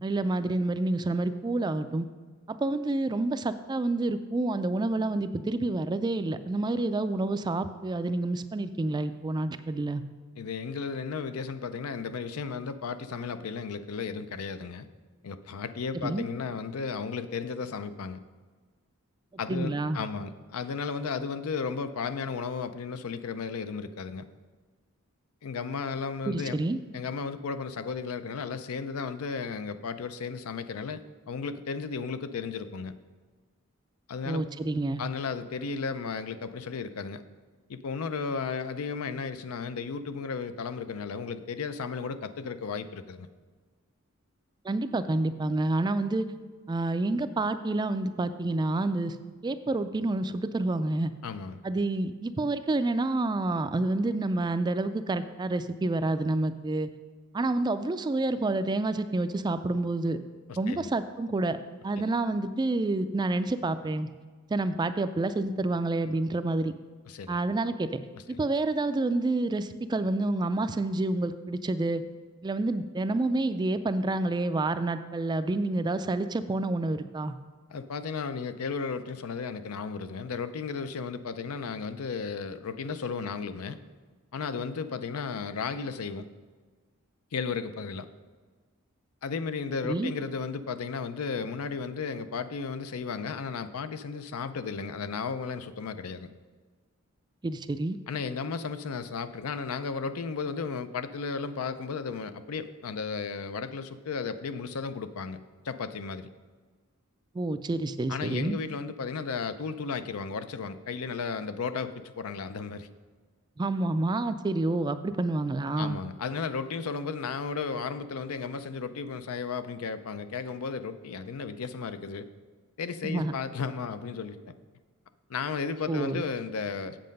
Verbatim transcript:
இல்ல மாதிரி இந்த மாரி நீங்க சொன்ன மாரி கூழ் ஆகட்டும். அப்ப வந்து ரொம்ப சத்தா வந்து இருக்கும். அந்த உணவெல்லாம் வந்து இப்ப திருப்பி வர்றதே இல்ல. அந்த மாதிரி ஏதாவது உணவு சாப்ட்டு அத நீங்க மிஸ் பண்ணியிருக்கீங்களா இப்போ நாட்கள்ல? இது எங்களுது என்ன வித்தியாசம்ன்னு பார்த்தீங்கன்னா, இந்த மாரி விஷயம் வந்து பாட்டி சமையல் அப்படிலாம் எங்களுக்குள்ள எதுவும் கிடையாதுங்க. எங்க பாட்டியே சரி. பார்த்தீங்கன்னா வந்து, அவங்களுக்கு தெரிஞ்சத சமைப்பாங்க. அது அப்டிங்களா? ஆமாங்க. அதனால வந்து அது வந்து ரொம்ப பழமையான உணவு அப்படின்னு சொல்லிக்கிற மாரிலாம் எதுவும் இருக்காதுங்க. எங்க அம்மா எல்லாம் சரி, வந்து எம் சரி. எங்க அம்மா வந்து கூட பிறந்த சகோதரிகளா இருக்கிறனால, எல்லாம் சேர்ந்து தான் வந்து எங்க பாட்டியோட சேர்ந்து சமைக்கிறனால, அவங்களுக்கு தெரிஞ்சது இவங்களுக்கும் தெரிஞ்சிருக்குங்க. ஓ! அதனால சரிங்க. அதனால அது தெரியல ம எங்களுக்கு அப்படின்னு சொல்லி இருக்காதுங்க. இப்போ இன்னொரு அ அதிகமா என்ன ஆயிடுச்சுன்னா, இந்த YouTubeங்கிற தளம் இருக்கிறனால, உங்களுக்கு தெரியாத சமையல கூட கத்துக்கிறதுக்கு வாய்ப்பு இருக்குதுங்க. கண்டிப்பா, கண்டிப்பாங்க. ஆனா வந்து அ எங்க பாட்டிலாம் வந்து பாத்தீங்கன்னா, அந்த கேப்ப ரொட்டின்னு ஒண்ணு சுட்டு தருவாங்க. ஆமாங்க. அது இப்போ வரைக்கும் என்னன்னா, அது வந்து நம்ம அந்த அளவுக்கு கரெக்ட்டா ரெசிபி வராது நமக்கு. ஆனா வந்து அவ்ளோ சுவையா இருக்கும். அத தேங்காய் சட்னி வச்சு சாப்பிடும்போது. ஓ! ரொம்ப சரிங்க. சத்தும் கூட. சரி. அதெல்லாம் வந்துட்டு நான் நெனச்சு பாப்பேன். ச்சே நம்ம பாட்டி அப்படிலாம் செஞ்சு தருவாங்களே! அப்படின்ற மாதிரி. ஓ! சரி. அதனால கேட்டேன். ஓ! சரி. இப்ப வேற ஏதாவது வந்து ரெசிபிக்கள் வந்து உங்க அம்மா செஞ்சு உங்களுக்கு பிடிச்சது, இல்ல வந்து தினமுமே இதையே பண்றாங்களே வார நாட்கள்ல அப்படின்னு நீங்க ஏதாவது சலிச்ச போன உணவு இருக்கா? அது பார்த்தீங்கன்னா, நீங்க கேழ்வரகு ரொட்டின்னு சொன்னது எனக்கு ஞாபகம் வருதுங்க. இந்த ரொட்டிங்கிற விஷயம் வந்து பார்த்தீங்கன்னா, நாங்க வந்து ரொட்டின்னு தான் சொல்லுவோம் நாங்களுமே. ஆனா அது வந்து பார்த்தீங்கன்னா, ராகில செய்வோம். கேழ்வரகு பதிலா. அதேமாரி இந்த சரி. ரொட்டிங்கிறது வந்து பார்த்தீங்கன்னா வந்து, முன்னாடி வந்து எங்க பாட்டியும் வந்து செய்வாங்க. ஆனா நான் பாட்டி செஞ்சு சாப்பிட்டது இல்லங்க. அந்த ஞாபகம்லாம் எனக்கு சுத்தமா கிடையாது. சரி, சரி. ஆனா எங்க அம்மா சமைச்சு நான் சாப்பிட்டுருக்கேன். ஆனா நாங்க ரொட்டிங்கும்போது வந்து படத்துல எல்லாம் பார்க்கும்போது, அது அப்படியே அந்த வடக்குல சுட்டு அத அப்படியே முழுசா தான் குடுப்பாங்க. சப்பாத்தி மாதிரி. ஓ! சரி, சரி, ஆனா சரி. எங்க வீட்ல வந்து பார்த்தீங்கன்னா, அத தூள் தூளா ஆக்கிருவாங்க. உடைச்சுருவாங்க. கையிலேயே நல்லா அந்த புரோட்டா பிச்சு போடுறாங்கல்ல, அந்த மாரி. ஆமாமா. சரி. ஓ! அப்படி பண்ணுவாங்களா? ஆமாங்க. அதனால ரொட்டின்னு சொல்லும்போது, நான் கூட ஆரம்பத்தில வந்து எங்க அம்மா செஞ்ச ரொட்டி செய்யவா? அப்படின்னு கேட்பாங்க. கேட்கும்போது, ரொட்டி அது என்ன வித்தியாசமா இருக்குது. சரி செய் பார்க்கலாமா அப்படின்னு சொல்லிட்டேன். நான் ஓ! எதிர்பார்த்தது வந்து இந்த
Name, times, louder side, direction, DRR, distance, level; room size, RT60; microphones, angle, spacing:
voice 1, 0.0-2.1 2.5-10.0 16.0-16.3 19.5-20.0 26.3-26.8 34.3-35.0 44.6-46.3 46.7-49.2 49.4-51.1 51.6-56.9 57.3-60.2 60.6-61.6 61.8-64.1 64.5-66.7 67.3-68.0 68.3-72.0 72.4-77.4 89.8-90.1 97.4-98.0 107.3-108.6 113.6-116.0 123.0-123.4 125.9-126.2, right 2 dB, 20° right, 11 dB, 0.3 m, -28 dB
voice 2, 10.4-14.9 15.2-18.2 19.4-24.3 25.4-26.6 26.9-32.9 34.1-34.4 35.0-37.2 37.7-43.3 51.2-51.6 60.7-60.9 62.0-62.1 67.1-67.4 68.3-68.4 77.7-83.8 84.3-86.3 87.3-88.1 89.2-96.3 98.1-105.4 105.6-106.3 108.1-112.9 115.8-122.3 122.8-124.5 125.3-127.0, left 5 dB, 80° left, 12 dB, 0.5 m, -34 dB
7.7 x 7.4 x 5.3 m, 1.4 s
head